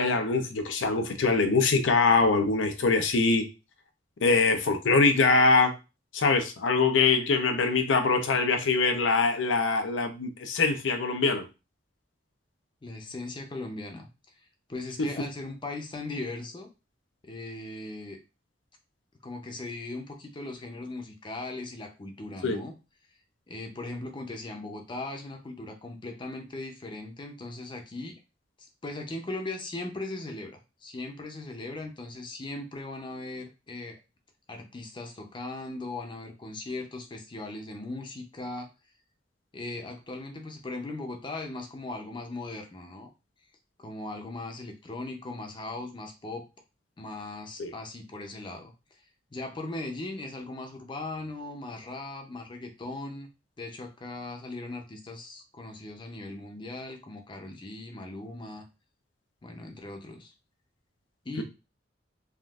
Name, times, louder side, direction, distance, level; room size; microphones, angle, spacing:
voice 1, 0.0-3.5 4.2-5.7 6.1-11.5 15.0-15.1 22.4-22.6 47.6-47.7 61.4-61.5, left 4 dB, 85° left, 0.5 m, -23 dB
voice 2, 12.8-14.1 14.7-16.7 17.2-18.2 19.2-22.7 23.5-28.2 28.8-34.0 34.5-38.7 39.5-43.1 43.8-46.4 47.0-48.7 49.3-53.3 53.6-58.7 59.4-60.3 61.2-61.4, left 2 dB, 25° left, 0.5 m, -38 dB
3.6 x 2.4 x 2.3 m
head